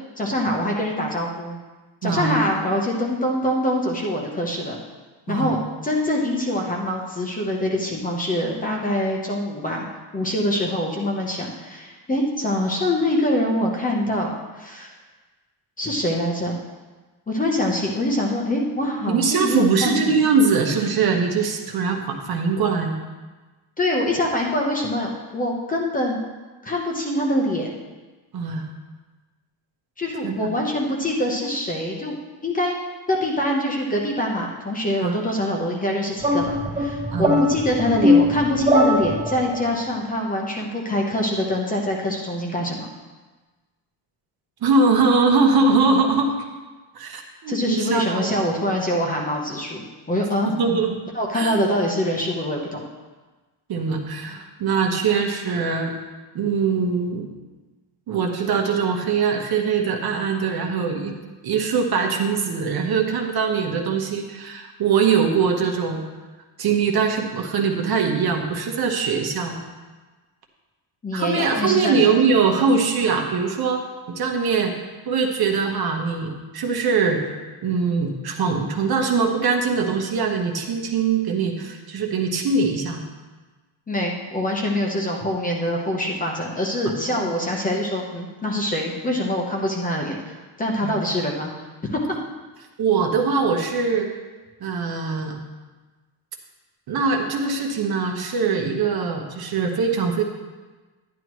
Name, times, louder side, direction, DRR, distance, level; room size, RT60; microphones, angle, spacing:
voice 1, 0.2-1.6 2.0-4.8 5.3-9.9 10.1-14.9 15.8-16.6 17.3-20.1 23.8-26.2 26.6-27.7 30.0-32.2 32.4-32.8 33.1-42.9 47.5-50.5 51.1-52.8 71.0-72.2 83.9-91.5 91.9-92.0, left 1 dB, 15° left, -1 dB, 0.9 m, -24 dB
voice 2, 2.0-2.4 5.3-5.6 19.1-22.9 28.3-28.6 30.2-30.5 35.0-35.2 37.1-37.4 44.6-46.3 46.9-48.5 50.5-51.0 51.3-51.5 53.7-56.0 56.3-57.3 58.1-61.1 61.4-66.0 66.6-69.6 71.1-73.8 74.1-74.7 75.1-77.2 77.6-83.0 86.8-87.1 90.8-91.0 92.8-94.1 94.6-95.4 96.9-100.2, right 5 dB, 45° right, 3 dB, 1.1 m, -22 dB
sound 1, 36.2-39.7, left 1 dB, 15° right, 1.9 m, -20 dB
11.0 x 10.5 x 3.1 m, 1.3 s
cardioid pair, 175°, 50 cm